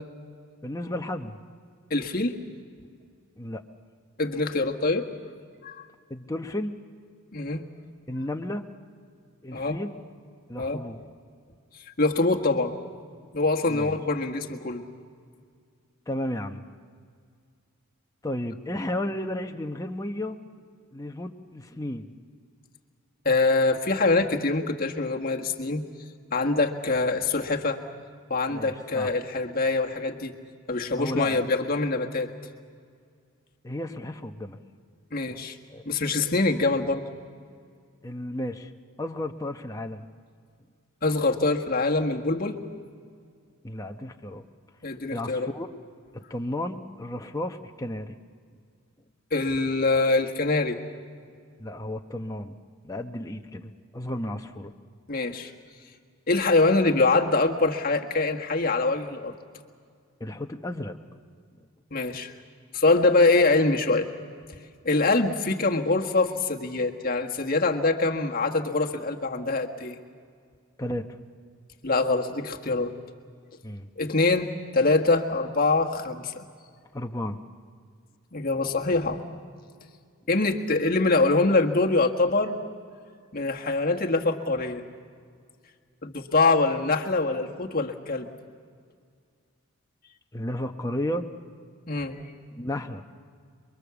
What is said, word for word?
بالنسبة لحجمه. الفيل. لا. اديني اختيارات طيب. الدولفين، مهم. النملة، الفيل، اه اه الأخطبوط. الاخطبوط طبعا، هو اصلا هو اكبر ماشي. من جسمي كله. تمام يا عم. طيب ايه الحيوان اللي يقدر يعيش من غير مية لمدة سنين؟ آه في حيوانات كتير ممكن تعيش من غير ميه لسنين. عندك آه السلحفة، ماشي وعندك آه صح. الحرباية والحاجات دي. ما بيشربوش هو ميه، لا، بياخدوها من نباتات. هي السلحفاة والجمل. ماشي، بس مش سنين الجمل برضه. الماشي، أصغر طائر في العالم. اصغر طائر في العالم البلبل. لا دي اختيارات. اديني اختيارات. العصفور، الطنان، الرفراف، الكناري. ال- الكناري. لا هو الطنان، ده قد الإيد كده، أصغر من العصفورة. ماشي. ايه الحيوان اللي بيعد اكبر حي... كائن حي على وجه الارض؟ الحوت الأزرق. ماشي. السؤال ده بقى ايه علمي شويه. القلب فيه كام غرفه في الثدييات؟ يعني الثدييات عندها كام عدد غرف القلب، عندها قد ايه؟ ثلاثة. لا غلط، اديك اختيارات. مم. اتنين، تلاتة، أربعة، خمسة. أربعة. إجابة صحيحة. إيه من الت... إيه اللي من اللي أقولهم لك دول يعتبر من الحيوانات اللافقارية؟ الضفدعة ولا النحلة ولا الحوت ولا الكلب؟ اللافة القارية. مم. نحلة.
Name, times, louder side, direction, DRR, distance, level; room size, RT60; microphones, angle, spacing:
voice 1, 0.6-1.4 3.4-3.6 6.1-6.7 8.1-8.6 9.4-9.9 10.5-11.0 13.7-14.0 16.1-16.6 18.2-20.4 20.9-22.1 28.5-29.1 31.0-31.4 33.6-34.6 35.2-35.3 35.7-35.9 38.0-38.7 39.0-40.1 43.6-44.4 45.1-45.7 46.1-48.1 51.6-52.6 52.8-54.7 60.2-61.0 70.8-71.1 73.6-73.9 76.9-77.4 90.3-91.3 92.5-93.0, left 1 dB, 15° left, 4 dB, 0.9 m, -33 dB
voice 2, 1.9-2.4 4.2-5.1 5.6-5.7 7.3-7.6 9.5-9.8 10.6-10.8 12.0-12.8 13.3-14.8 23.2-25.8 26.3-27.8 28.3-30.3 30.7-32.3 35.1-35.6 35.8-37.0 41.0-42.6 44.8-45.5 49.3-50.8 55.1-55.5 56.3-59.3 61.9-62.3 62.7-64.1 64.8-70.0 71.8-72.9 73.9-76.4 78.3-79.2 80.3-82.6 83.3-84.8 86.0-88.3 91.9-92.2, left 3 dB, 40° left, 2 dB, 1.6 m, -24 dB
28.5 x 23.0 x 7.1 m, 2.1 s
head